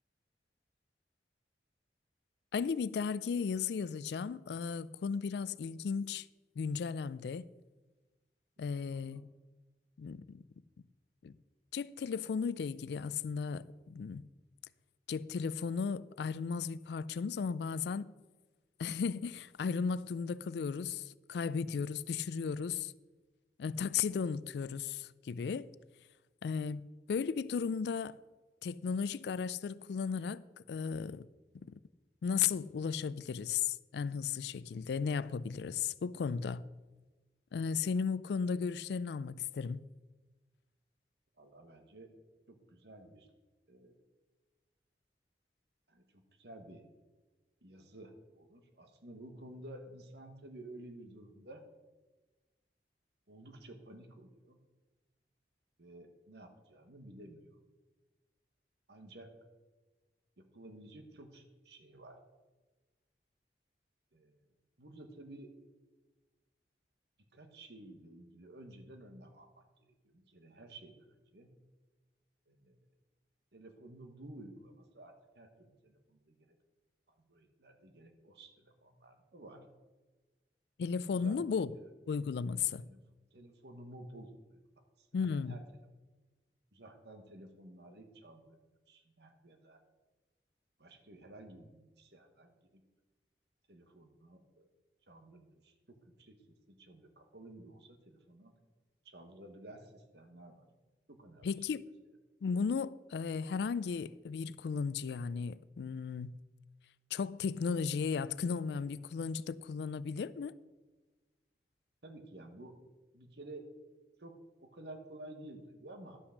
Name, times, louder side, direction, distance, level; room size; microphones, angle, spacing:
voice 1, 2.5-6.3 6.6-7.5 8.6-9.2 10.0-10.4 11.2-11.3 11.7-14.2 15.1-18.1 18.8-22.9 23.6-25.7 26.4-28.2 28.6-30.4 30.7-31.3 31.5-31.8 32.2-36.7 37.5-39.8 80.8-81.7 82.1-82.9 85.1-85.6 101.4-101.9 102.4-106.4 107.1-110.6, left 6 dB, 70° left, 0.3 m, -35 dB
voice 2, 8.6-9.2 41.4-42.1 42.5-43.3 43.7-44.0 45.9-46.8 47.6-51.6 53.3-54.6 55.8-57.5 58.9-59.3 60.4-62.2 64.1-64.4 64.8-65.5 67.3-71.5 72.5-72.8 73.5-76.5 77.1-79.6 81.1-81.9 82.8-83.0 83.3-84.6 85.0-85.9 86.7-88.6 88.9-89.8 90.8-92.8 93.7-94.7 95.1-96.4 96.7-98.5 99.0-100.6 101.1-101.5 112.0-112.8 113.1-113.6 114.2-116.2, right 1 dB, 75° right, 1.3 m, -53 dB
11.5 x 5.9 x 6.5 m
head